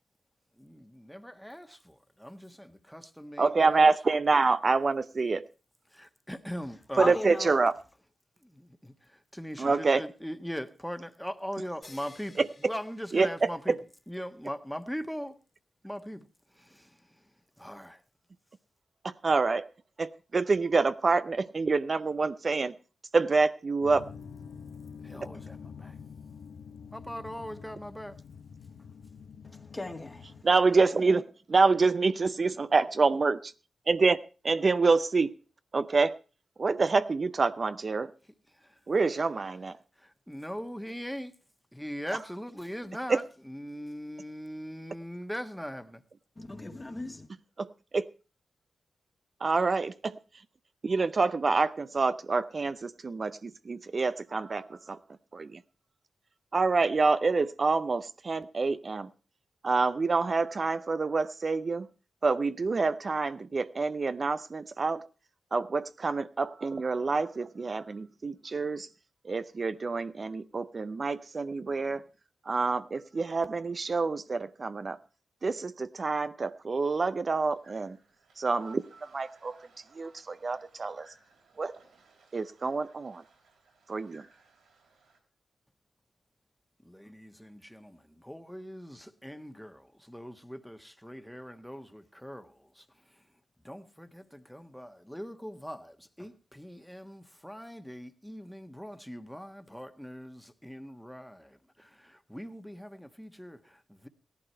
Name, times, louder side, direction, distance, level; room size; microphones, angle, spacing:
voice 1, 0.5-3.8 5.9-7.2 8.4-13.8 14.1-15.4 15.8-18.0 25.0-26.0 26.9-28.2 28.8-28.9 38.5-38.8 39.9-41.4 41.7-46.0 86.8-104.1, equal, 5° left, 1.4 m, -41 dB
voice 2, 3.4-5.5 7.0-7.7 9.6-10.0 13.1-13.3 19.0-19.7 20.0-22.7 23.1-24.1 30.4-33.4 33.9-35.4 35.7-36.2 36.6-38.1 38.9-39.7 43.1-43.2 47.6-48.1 49.4-50.2 50.8-55.0 55.3-55.6 56.5-59.1 59.6-61.9 62.2-65.0 65.5-68.9 69.2-72.0 72.4-75.0 75.4-78.0 78.4-79.7 79.9-81.1 81.6-81.7 82.3-83.2 83.9-84.3, right 4 dB, 50° right, 0.6 m, -27 dB
voice 3, 7.0-7.6 29.4-30.5 46.4-47.3, left 2 dB, 30° left, 1.9 m, -37 dB
sound 1, 11.8-14.0, left 3 dB, 50° left, 2.9 m, -55 dB
sound 2, 23.8-30.4, left 6 dB, 75° left, 0.8 m, -47 dB
sound 3, 77.5-85.2, right 3 dB, 85° right, 4.1 m, -62 dB
16.0 x 11.5 x 4.4 m
supercardioid pair, 40°, 0 cm